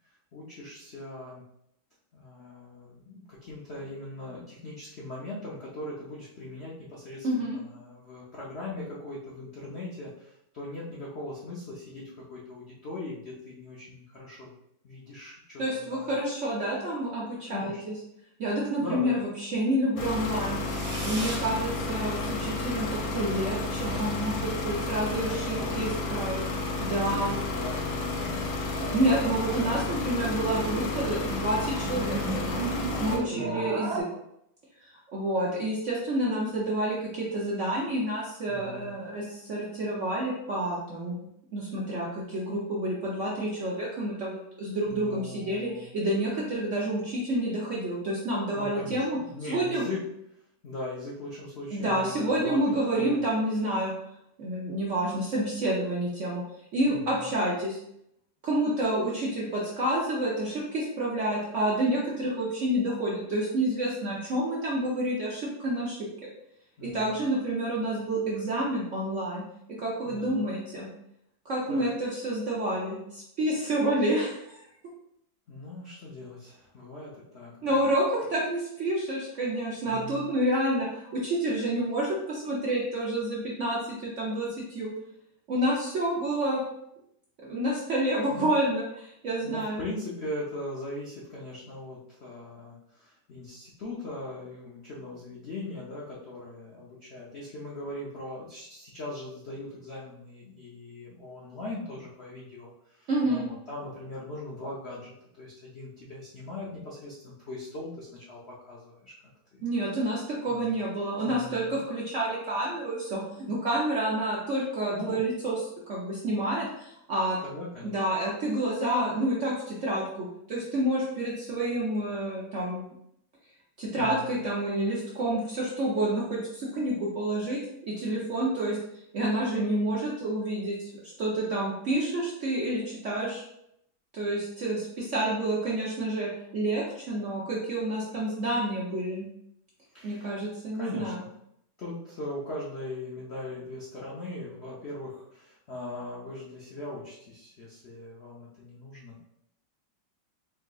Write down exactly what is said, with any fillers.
учишься, а, каким-то именно техническим моментам, которые ты будешь применять Мгм. непосредственно в программе какой-то, в интернете, то нет никакого смысла сидеть в какой-то аудитории, где ты не очень хорошо видишь, чё То есть вы там хорошо, да, там Конечно. обучаетесь? Я дак, например, Да-да. вообще не люблю онлайн. Мне кажется, с учителем как-то легче, он может сразу ошибки исправить. Да. Нет, ну вот у нас, например, была группа д двадцать человек где-то. Мы учили язык. Вот, и, естественно, нам задавали какие-то задания, и нас, э, Мгм. э, рассортировали по там, ну, смотря какие группы были, по два три человека. Мы там вот с друг другом сидели, Ну и до некоторых даже учитель не доходил. То есть нам Ну, давали конечно. тему: Не, "Сегодня" язык да, язык в лучшем случае Да, это "сегодня два мы три говорим", человека. там, не знаю, э, неважно, собеседование тема, и Мгм. общайтесь. Кому-то учитель подсказывает, ошибки исправляет, а до некоторых вообще не доходит. То есть неизвестно, о чём мы там говорили, ошибка на ошибке. И также, Мгм. например, у нас был экзамен онлайн, и как вы Да. думаете, как мы Так. это всё сдавали? Списывали. Ну, что делать? Бывает и так, На да. уроках так не спишешь, конечно, а тут, Мгм. ну, реально, учитель же не может посмотреть тоже за пятнадцатью, там, двадцатью. У нас всё было, э, на столе Ну буквально, я ну, в знаю. принципе, это зависит, конечно, от, а, института и учебного заведения, да, которое обучает. Если мы говорим про с сейчас же сдают экзамены и онлайн тоже по видео, Мгм. но там, например, нужно два гаджета. То есть один тебя снимает непосредственно твой стол, ты сначала показываешь, как ты, Нет, у нас такого а, не было. У нас только мгм. включали камеру и всё. Ну, камера, она только твоё Ну лицо с как бы снимает, а Тогда, конечно. да, а ты глаза, ну, и так в тетрадку. То есть ты можешь перед своим, э, там, Мгм. тетрадкой там или листком всё что угодно, хоть всю книгу положить и телефон, то есть, и она же не может увидеть, что ты там пишешь ты или читаешь. То есть, э, списать было, конечно же, легче, но какие у нас там здания были, мне кажется, не знаю. Конечно. Тут у каждой медали две стороны. Во-первых, а, вы же для себя учитесь, если вам это не нужно.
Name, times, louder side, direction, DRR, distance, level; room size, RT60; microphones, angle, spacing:
voice 1, 0.3-1.4 2.1-14.5 14.8-16.1 17.5-17.8 18.8-19.2 25.5-26.3 27.1-28.6 31.1-31.4 33.3-33.8 38.5-39.0 44.8-45.9 48.5-50.1 50.6-53.2 56.9-57.3 66.8-67.2 70.0-70.5 71.7-71.9 75.5-77.7 79.8-80.3 88.3-88.6 89.4-109.1 109.5-109.6 110.5-110.8 111.3-111.8 114.9-115.2 117.4-118.0 124.0-124.4 139.9-140.3 140.7-141.1 141.8-149.2, left 2 dB, 70° left, -5 dB, 0.6 m, -40 dB
voice 2, 7.2-7.6 15.6-17.9 18.4-20.6 21.0-26.4 26.8-27.3 28.7-32.7 33.0-34.1 35.1-41.2 41.5-49.2 49.5-49.9 51.7-53.9 54.4-56.4 56.7-57.8 58.4-66.0 66.8-69.4 69.8-70.9 71.4-74.6 77.6-84.9 85.5-86.6 87.4-89.8 103.1-103.5 109.6-113.2 113.5-115.6 115.9-117.4 117.8-122.8 123.8-128.8 129.1-130.8 131.0-133.4 134.1-139.3 140.0-141.2, right 1 dB, 60° right, -5 dB, 0.8 m, -29 dB
sound 1, 20.0-33.2, left 3 dB, 85° left, 1.5 m, -32 dB
Fireworks, 20.6-21.5 21.9-22.4 22.7-22.8 23.0-23.2 23.4-23.5 23.7-25.4, equal, 35° right, 1.3 m, -39 dB
sound 2, 28.7-34.0, right 4 dB, 80° right, 1.4 m, -36 dB
4.7 x 3.6 x 2.4 m, 0.77 s
omnidirectional pair, 2.1 m